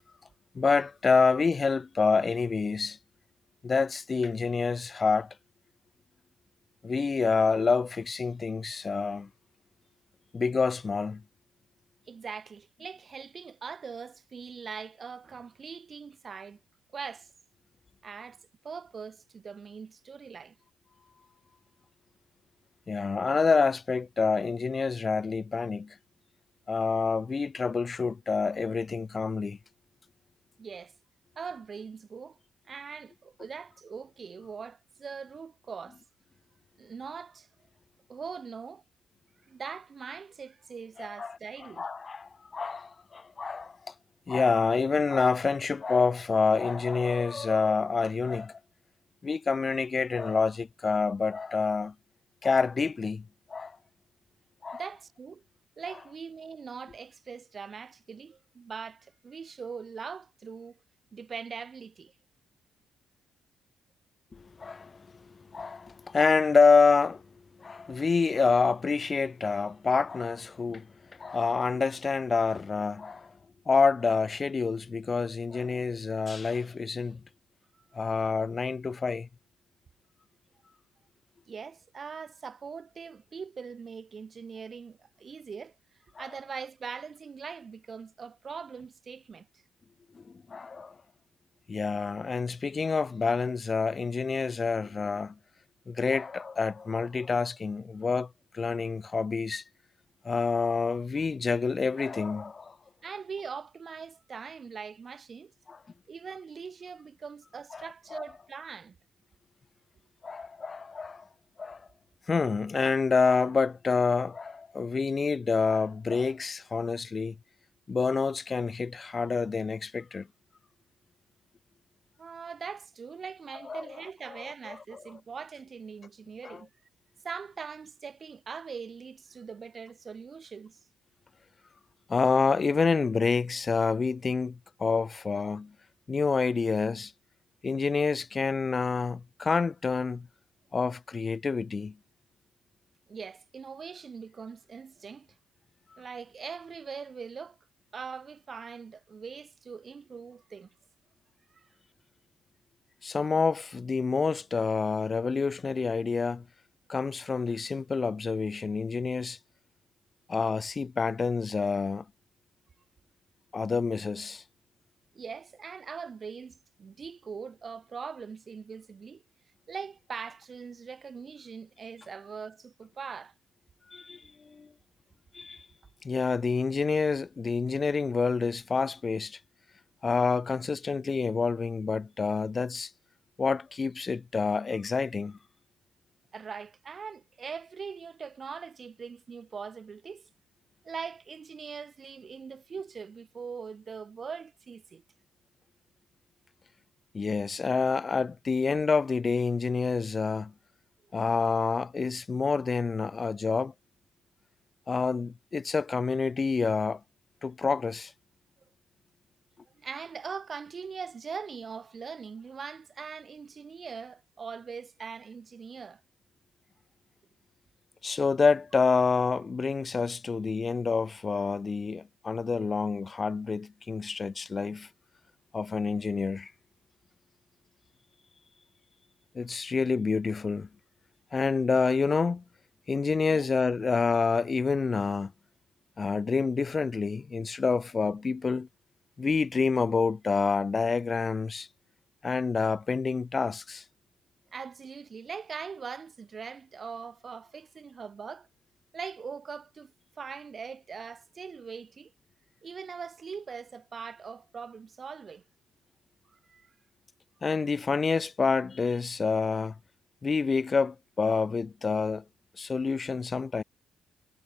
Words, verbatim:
But uh, we help uh, anyways. That's the engineer's heart. We uh, love fixing things, uh, big or small. Exactly. Like helping others feel like a completing side quest adds purpose to the main storyline. Yeah, another aspect, uh, engineers rarely panic. Uh, we troubleshoot uh, everything calmly. Yes, our brains go, and that's okay. What's the root cause? Not, oh no, that mindset saves us daily. Yeah, even uh, friendship of uh, engineers uh, are unique. We communicate in logic, uh, but uh, care deeply. That's true. Like we may not express dramatically, but we show love through dependability. And uh, we uh, appreciate uh, partners who uh, understand our uh, odd uh, schedules because engineers' uh, life isn't uh, nine to five. Yes, uh, supportive people make engineering easier. Otherwise, balancing life becomes a problem statement. Yeah, and speaking of balance, uh, engineers are uh, great at multitasking, work, learning, hobbies. Uh, we juggle everything. And we optimize time like machines. Even leisure becomes a structured plan. Hmm. And uh, but uh, we need uh, breaks. Honestly, burnouts can hit harder than expected. Uh, that's true. Like mental health awareness is important in engineering. Sometimes stepping away leads to the better solutions. Uh, even in breaks, uh, we think of uh, new ideas. Engineers can uh, can't turn off creativity. Yes, innovation becomes instinct. Like everywhere we look, uh, we find ways to improve things. Some of the most uh, revolutionary idea comes from the simple observation. Engineers uh, see patterns uh, other misses. Yes, and our brains decode uh, problems invisibly. Like patterns recognition is our superpower. Yeah, the engineers, the engineering world is fast-paced, uh, consistently evolving, but uh, that's what keeps it uh, exciting. Right, and every new technology brings new possibilities. Like engineers live in the future before the world sees it. Yes, uh, at the end of the day, engineers uh, uh, is more than a job. Uh, it's a community uh, to progress. And a continuous journey of learning. Once an engineer, always an engineer. So that uh, brings us to the end of uh, the another long, heartbreaking stretch life of an engineer. It's really beautiful. And uh, you know, engineers are uh, even uh, uh, dream differently. Instead of uh, people, we dream about uh, diagrams and uh, pending tasks. Absolutely. Like I once dreamt of uh, fixing her bug. Like woke up to find it uh, still waiting. Even our sleep is a part of problem solving. And the funniest part is uh, we wake up uh, with a solution sometimes.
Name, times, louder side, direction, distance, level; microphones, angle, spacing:
voice 1, 0.5-3.0 3.6-5.3 6.8-9.3 10.3-11.2 22.9-25.9 26.7-29.6 41.0-41.4 41.8-43.9 44.3-48.6 49.2-51.9 52.4-53.2 53.5-53.8 54.6-54.8 64.3-67.2 67.6-70.9 71.2-73.3 73.7-77.2 77.9-79.3 86.2-86.3 90.1-90.9 91.7-95.4 95.9-98.3 98.5-99.6 100.2-102.8 105.7-105.8 107.7-108.2 110.2-111.2 111.6-111.8 112.3-117.3 117.9-120.3 123.7-123.9 124.3-124.8 126.4-126.6 132.1-135.7 136.1-137.1 137.6-140.3 140.7-142.0 153.0-156.4 156.9-159.4 160.3-162.0 163.5-164.4 173.9-174.7 175.3-175.6 176.0-179.4 180.0-182.9 183.4-185.4 197.1-200.5 201.1-203.7 204.9-207.0 207.4-208.1 218.0-224.9 225.5-226.5 229.3-230.7 231.3-232.4 232.9-235.3 236.0-238.7 239.2-241.7 242.2-243.8 257.4-259.7 260.2-262.2 262.6-263.6, left 4 dB, 35° left, 0.4 m, -27 dB
voice 2, 12.1-16.6 16.9-17.3 18.0-18.4 18.6-20.6 30.6-30.9 31.4-32.4 32.7-36.0 36.8-37.5 38.1-38.8 39.4-41.9 54.7-55.4 55.8-60.8 61.1-62.1 81.5-85.7 86.2-89.5 103.0-105.5 106.1-109.0 122.2-126.7 127.2-130.8 143.1-145.3 146.0-147.6 147.9-150.7 151.5-151.7 165.1-169.2 169.7-173.3 186.3-190.3 190.8-195.0 209.8-216.0 233.3-233.5 244.5-248.5 248.9-252.1 252.6-255.4 256.3-256.7, right 6 dB, 40° right, 1.0 m, -41 dB
cardioid pair, 90°, 0 cm